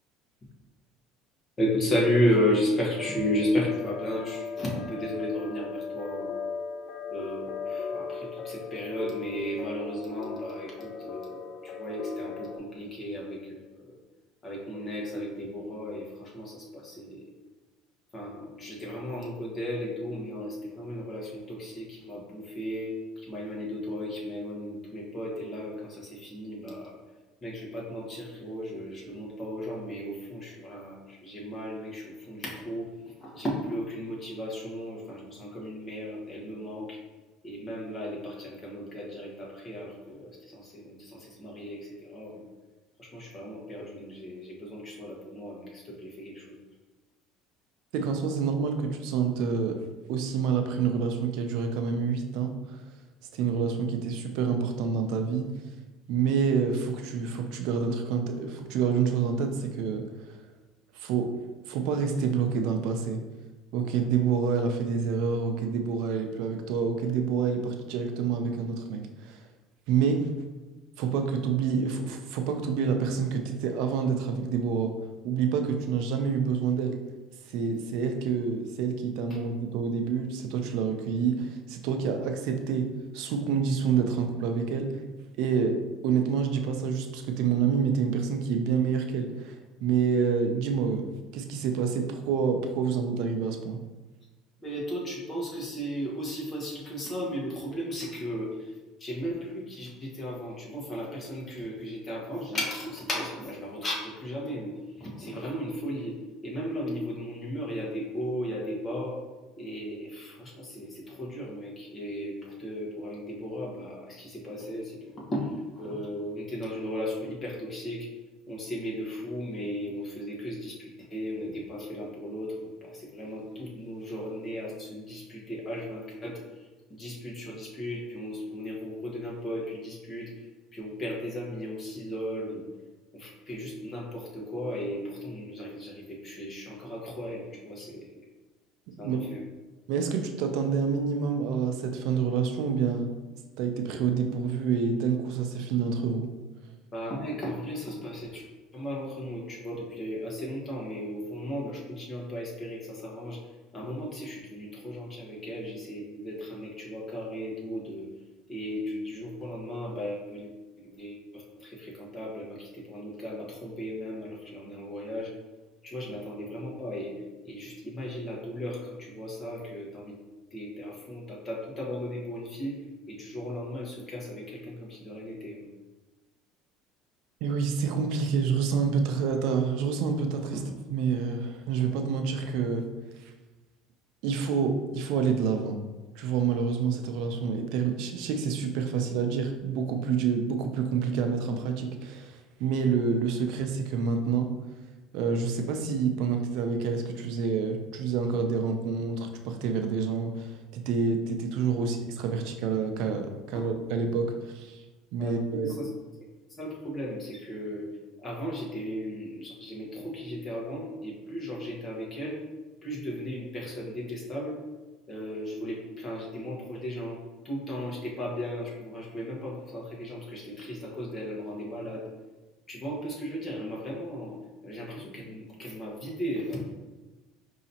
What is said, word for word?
Bah, écoute, salut, heu, j'espère que tu j'espère que tu vas bien. Je suis un peu désolé de revenir vers toi, heu, après toute cette période, mais malheureusement, bah, écoute, heu, tu voyais que c'était un peu compliqué avec, heu, avec mon ex, avec Déborah et franchement ça se passait enfin, j'étais vraiment amoureux d'elle et tout, mais heu, c'était vraiment une relation toxique qui m'a bouffé, qui m'a éloigné de toi et qui m'a éloigné de tous mes potes et là, quand ça s'est fini, bah, mec, je vais pas te mentir frérot, je je le montre pas aux gens, mais au fond, je suis voilà, j'ai mal mec, je suis au fond du trou, j'ai plus aucune motivation, enfin, je me sens comme une merde, elle me manque et même là, elle est partie avec un autre gars direct après alors que c'était censé on était censés se marier et cetera. Franchement, je suis vraiment perdu donc j'ai j'ai besoin que tu sois là pour moi mec, s'il te plaît, fais quelque chose. C'est qu'en soi, c'est normal que tu te sentes euh, aussi mal après une relation qui a duré quand même huit ans. C'était une relation qui était super importante dans ta vie. Mais euh, faut que tu, faut que tu gardes un truc en tête, faut que tu gardes une chose en tête, c'est que faut, faut pas rester bloqué dans le passé. Ok, Déborah, elle a fait des erreurs. Ok, Déborah, elle est plus avec toi. Ok, Déborah, elle est partie directement avec un autre mec. Mais faut pas que t'oublies, faut, faut faut pas que t'oublies la personne que tu étais avant d'être avec Déborah. Oublie pas que tu n'as jamais eu besoin d'elle. C'est, c'est elle que, c'est elle qui était amoureuse de toi au début, c'est toi qui l'as recueillie, c'est toi qui as accepté sous condition d'être en couple avec elle. Et euh, honnêtement, je dis pas ça juste parce que tu es mon ami, mais tu es une personne qui est bien meilleure qu'elle. Mais euh, dis-moi, qu'est-ce qui s'est passé? Pourquoi, pourquoi vous en êtes arrivé à ce point? Mais toi, tu penses que c'est aussi facile que ça, mais le problème, c'est que j'ai même plus qui j'étais avant, tu vois. Enfin, la personne que, que j'étais avant, j'ai l'impression que cette personne, bah, je la retrouverai plus jamais. C'est vraiment une folie. Et même là, au niveau de mon humeur, il y a des hauts, il y a des bas. Et pff, franchement, c'est c'est trop dur, mec. Et pour te, pour avec Déborah, bah, ce qui s'est passé, c'est que euh, on était dans une relation hyper toxique. On s'aimait de fou, mais on faisait que se disputer. On n'était pas fait l'un pour l'autre. On passait vraiment toutes nos journées à se disputer H vingt-quatre, dispute sur dispute. Puis on, s- on, est, on redevient pote, puis dispute. Puis on perd des amis, on s'isole. On fait juste n'importe quoi. Et pourtant, j'arrive, j'arrivais, je suis, je suis encore accro à elle. Tu vois, c'est c'est un Mais, enfer. mais est-ce que tu t'attendais un minimum à cette fin de relation ou bien t'as été pris au dépourvu et d'un coup ça s'est fini entre vous? Bah mec, en vrai ça se passait tu- pas mal entre nous, tu vois, depuis assez longtemps, mais au fond de moi, bah, je continue un peu à espérer que ça s'arrange. À un moment, tu sais, je suis devenu trop gentil avec elle, j'essayais d'être un mec, tu vois, carré et tout, de... et du, du jour au lendemain, bah, elle est devenue des meufs très fréquentables, elle m'a quitté pour un autre gars, elle m'a trompé même, alors que je l'ai emmené en voyage. Tu vois, je m'attendais vraiment pas, et, et juste imagine la douleur quand tu vois ça, que t'as envie, t'es, t'es à fond, t'as, t'as tout abandonné pour une fille, et du jour au lendemain, elle se casse avec quelqu'un comme si de rien n'était. Et oui, c'est compliqué, je ressens un peu ta, ta- je ressens un peu ta tristesse, mais euh, je vais pas te mentir que il faut, il faut aller de l'avant. Tu vois, malheureusement, cette relation est terminée. Je je sais que c'est super facile à dire, beaucoup plus, beaucoup plus compliqué à mettre en pratique. Mais le, le secret, c'est que maintenant, euh, je sais pas si pendant que tu étais avec elle, est-ce que tu faisais, euh, tu faisais encore des rencontres, tu partais vers des gens, tu étais, toujours aussi extraverti qu'à qu'à- qu'à- à l'époque. Mais Ouais, euh, ça, c'est ça le problème, c'est que avant j'étais, hum, genre, j'aimais trop qui j'étais avant, et plus genre j'étais avec elle, plus je devenais une personne détestable. Euh, je voulais, enfin, j'étais moins proche des gens, tout le temps, j'étais pas bien, je pouvais, je pouvais même pas me concentrer avec les gens parce que j'étais triste à cause d'elle, elle me rendait malade. Tu vois un peu ce que je veux dire? Elle m'a vraiment, j'ai l'impression qu'elle qu'elle m'a vidé.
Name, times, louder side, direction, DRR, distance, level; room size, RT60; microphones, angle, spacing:
voice 1, 1.6-6.3 7.1-14.0 14.4-17.3 18.1-26.9 27.4-37.0 37.4-42.4 43.0-46.6 79.3-79.4 94.6-104.7 105.0-106.2 106.4-109.2 109.6-118.1 118.5-132.6 133.1-138.2 139.0-139.4 146.9-148.4 148.7-153.4 153.7-158.1 158.5-160.5 160.8-165.3 165.8-167.1 167.4-170.2 170.5-172.8 173.1-175.6 180.5-180.7 201.8-201.9 203.5-203.7 205.2-205.9 206.6-207.9 208.2-212.4 212.8-214.6 215.1-217.2 217.4-222.1 222.7-224.4 224.6-226.7, equal, 30° left, -4 dB, 1.3 m, -35 dB
sound 1, 3.0-12.6, left 5 dB, 50° left, 0.4 m, -38 dB
voice 2, 47.9-49.8 50.1-52.8 53.3-55.5 56.1-60.1 60.9-61.4 61.7-63.2 63.7-69.4 69.9-70.3 71.0-74.9 75.2-77.0 77.5-82.9 83.1-85.0 85.4-91.1 91.3-93.8 138.9-139.2 139.9-143.2 143.6-146.3 177.4-180.6 180.9-182.9 184.2-185.8 186.2-194.5 195.1-204.8 205.1-205.7, right 6 dB, 75° right, 6 dB, 0.5 m, -28 dB
4.9 x 2.8 x 2.8 m, 1.2 s
supercardioid pair, 105°, 0 cm